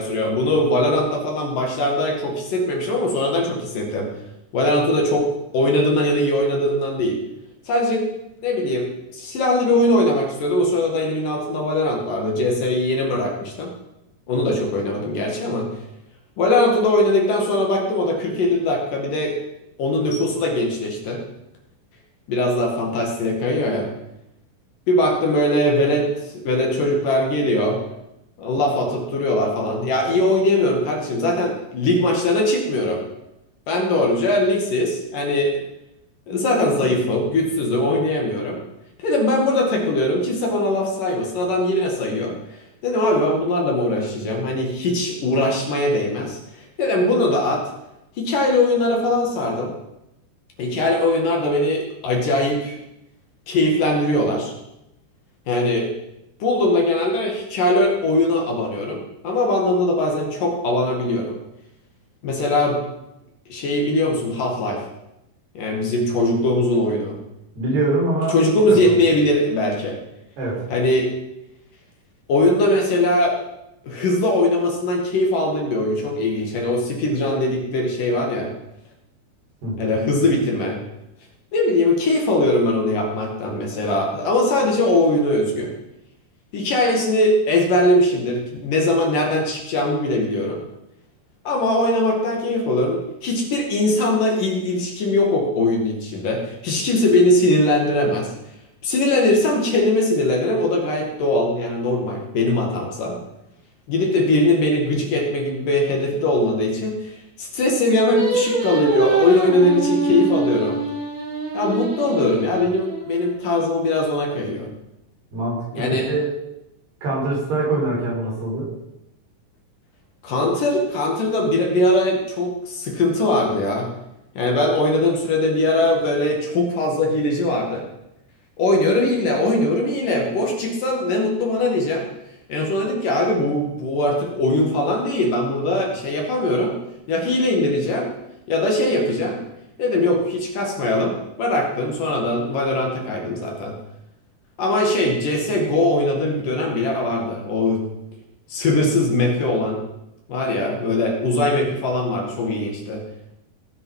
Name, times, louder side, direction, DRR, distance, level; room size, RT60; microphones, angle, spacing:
voice 1, 0.0-4.1 4.5-5.3 5.5-7.2 7.7-8.1 8.4-13.7 14.3-15.7 16.4-19.4 19.8-21.2 22.3-23.9 24.9-27.8 28.4-33.0 33.7-35.6 36.3-38.6 39.0-42.4 42.8-47.7 48.2-49.7 50.6-52.8 53.5-54.5 55.5-55.9 56.4-61.4 62.2-62.8 63.5-64.8 65.6-67.2 68.3-70.0 70.7-71.1 72.3-73.4 73.8-78.5 79.8-80.8 81.5-85.7 86.5-90.6 91.5-98.3 98.8-103.2 103.9-110.8 111.5-114.7 115.7-116.1 120.2-123.9 124.4-127.8 128.6-132.1 132.5-136.8 137.1-138.1 138.5-139.4 139.8-143.8 144.6-147.8 148.5-149.8 150.3-153.0, left 1 dB, 55° left, 1 dB, 3.4 m, -20 dB
voice 2, 67.6-68.4 68.7-69.0 70.4-70.6 79.6-79.9 115.3-116.3 117.0-118.7, right 2 dB, 70° right, -3 dB, 7.3 m, -23 dB
Singing, 108.1-113.4, right 3 dB, 45° right, 5.4 m, -24 dB
18.5 x 9.7 x 5.6 m, 0.88 s
omnidirectional pair, 4.8 m